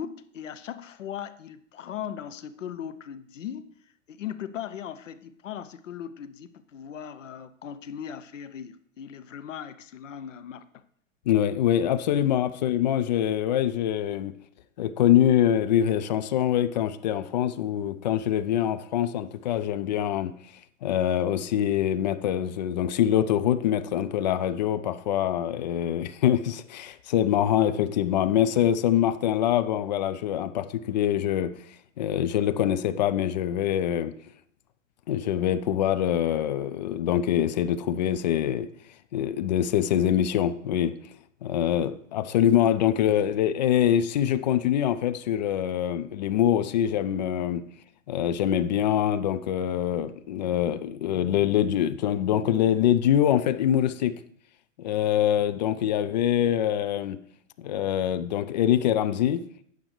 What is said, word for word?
et à chaque fois, il prend dans ce que l'autre dit. Et il ne prépare rien en fait, il prend dans ce que l'autre dit pour pouvoir euh, continuer à faire rire. Et il est vraiment excellent, euh, Martin. Oui, oui, absolument, absolument. J'ai ouais, j'ai connu Rire et Chanson ouais, quand j'étais en France, ou quand je reviens en France, en tout cas, j'aime bien euh, aussi mettre, donc sur l'autoroute, mettre un peu la radio parfois. C'est marrant, effectivement. Mais ce, ce Martin-là, bon, voilà, je, en particulier, je Euh, je ne le connaissais pas, mais je vais, euh, je vais pouvoir euh, donc essayer de trouver ces, de ces, ces émissions. Oui, euh, absolument. Donc, euh, et si je continue en fait sur euh, les mots aussi, j'aime, euh, j'aimais bien donc euh, euh, les, les, donc les, les duos en fait humoristiques. Euh, donc il y avait euh, euh, donc Eric et Ramzy.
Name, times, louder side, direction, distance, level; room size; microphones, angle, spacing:
voice 1, 0.0-3.7 4.1-10.8, left 9 dB, 70° left, 0.7 m, -38 dB
voice 2, 11.3-14.3 14.8-20.3 20.8-31.5 32.0-34.1 35.1-38.7 39.1-41.0 41.4-47.6 48.1-54.2 54.8-57.2 57.6-59.4, left 10 dB, 35° left, 0.4 m, -24 dB
15.5 x 5.4 x 3.2 m
figure-of-eight pair, 100°, 40 cm